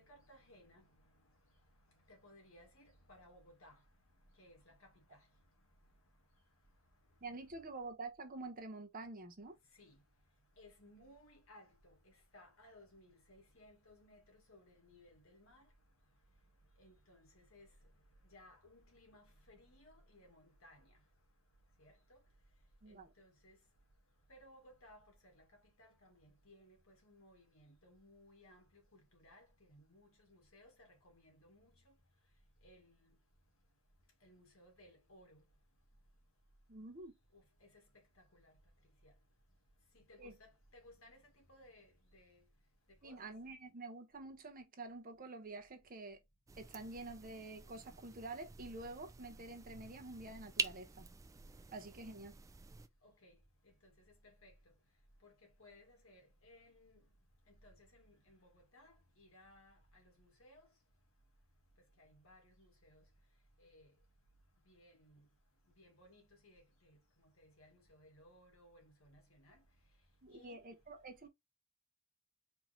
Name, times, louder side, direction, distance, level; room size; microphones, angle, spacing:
voice 1, 0.1-0.8 2.1-2.8 3.1-3.7 4.4-4.5 9.8-9.9 10.6-11.6 12.3-14.2 14.5-14.6 14.9-15.1 15.4-15.6 16.8-17.2 17.5-17.7 18.3-19.2 19.5-20.3 20.6-20.8 23.2-23.5 24.3-25.0 26.5-26.8 27.1-27.4 27.8-28.6 29.2-29.4 29.7-30.1 30.5-30.7 31.5-31.6 32.6-32.8 34.2-35.3 40.1-40.3 40.8-41.2 41.5-41.9 42.1-42.3 43.0-43.1 53.2-53.3 54.4-54.5 55.6-56.2 56.5-56.9 57.6-57.7 58.7-58.9 59.2-59.7 60.4-60.6 62.3-62.4 63.7-63.8 64.8-64.9 65.8-66.6 68.2-68.8 69.1-69.2 70.3-70.6, left 1 dB, 70° left, 1.9 m, -60 dB
voice 2, 7.2-9.6 22.8-23.1 36.7-37.2 40.2-40.3 43.0-46.2 46.6-51.1 51.7-52.4 70.2-71.3, right 2 dB, 40° right, 0.8 m, -48 dB
sound 1, 46.5-52.9, right 4 dB, 15° right, 0.3 m, -47 dB
4.3 x 2.8 x 3.8 m
head